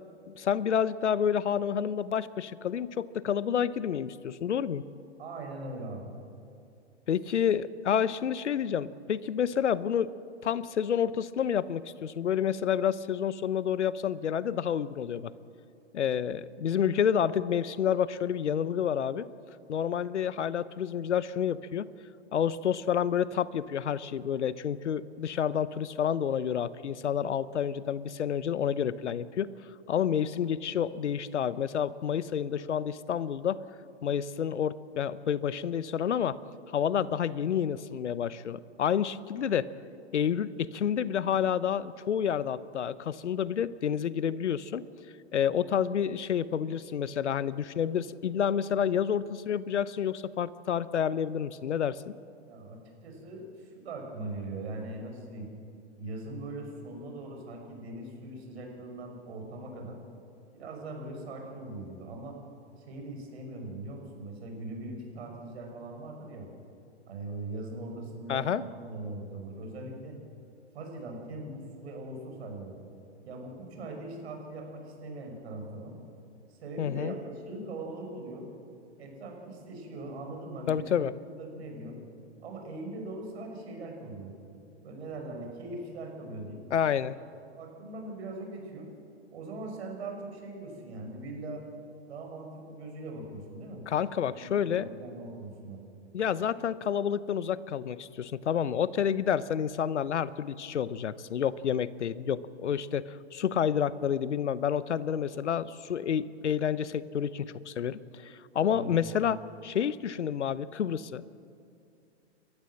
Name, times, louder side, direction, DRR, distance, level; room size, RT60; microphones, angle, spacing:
voice 1, 0.3-4.8 7.1-10.1 10.4-15.3 15.9-19.3 19.7-21.9 22.3-29.5 29.9-33.6 34.0-36.4 36.7-39.7 40.1-44.8 45.3-52.1 68.3-68.6 76.8-77.1 80.7-81.1 86.7-87.1 93.9-94.9 96.1-111.2, left 8 dB, 80° left, 17 dB, 0.9 m, -29 dB
voice 2, 5.2-6.2 52.4-55.5 56.0-60.0 60.5-62.4 62.9-66.5 67.1-70.2 70.7-72.8 73.2-76.0 76.5-78.5 79.0-81.1 81.4-82.0 82.4-84.3 84.8-86.6 87.5-88.9 89.3-91.6 92.1-93.8 94.2-95.8 108.7-108.9, right 2 dB, 65° right, 2 dB, 6.0 m, -41 dB
30.0 x 13.5 x 7.8 m, 2.5 s
hypercardioid pair, 120°, 35 cm